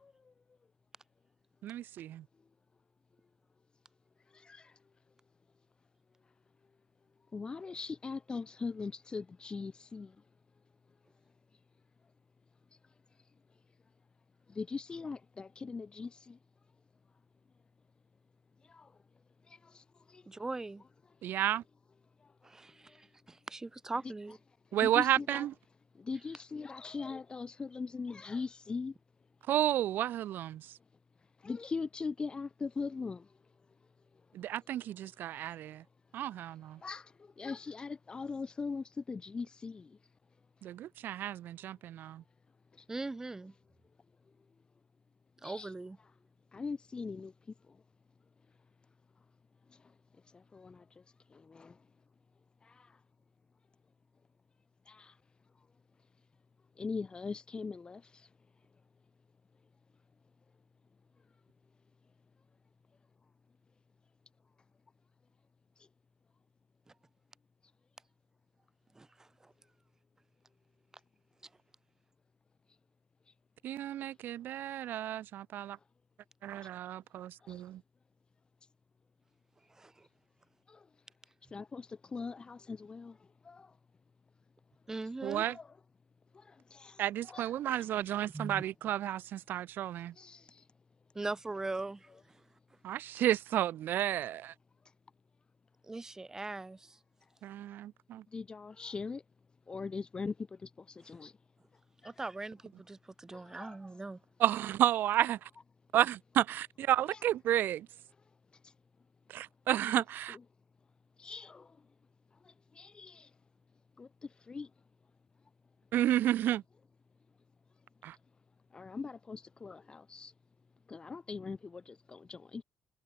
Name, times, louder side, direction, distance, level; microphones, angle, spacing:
voice 1, 1.6-2.2 21.2-21.6 24.7-25.5 29.5-30.7 34.3-35.8 36.1-36.8 40.6-42.2 73.6-75.8 76.4-77.8 85.2-85.6 87.0-90.1 92.8-94.5 97.4-98.2 104.4-105.4 105.9-107.9 109.3-110.4 115.9-116.6 118.0-118.2, right 12 dB, 75° right, 2.1 m, -32 dB
voice 2, 4.3-4.7 7.3-10.1 14.5-16.4 18.7-18.9 19.5-20.2 24.8-25.5 26.0-28.9 31.4-33.2 36.8-37.1 37.4-40.0 42.8-42.9 45.4-45.7 46.5-47.3 50.3-50.8 51.3-51.7 52.6-52.9 54.9-55.1 56.8-58.3 77.4-77.6 80.7-80.8 81.5-83.2 83.4-83.7 85.4-85.7 86.3-87.0 87.3-87.9 90.2-90.6 98.3-99.2 99.7-100.3 100.6-101.3 102.0-102.1 103.3-103.8 107.1-107.2 108.6-108.7 109.9-110.0 111.2-111.7 112.4-113.3 114.0-114.1 114.5-114.7 118.7-120.3 120.9-122.6, left 4 dB, 25° left, 1.7 m, -41 dB
voice 3, 20.3-20.8 22.4-24.4 26.1-26.4 42.9-43.5 45.4-46.0 68.9-69.5 79.7-80.1 84.9-85.5 88.3-88.6 91.1-92.4 95.8-97.0 102.0-104.2, right 2 dB, 15° right, 3.4 m, -41 dB
cardioid pair, 140°, 3 cm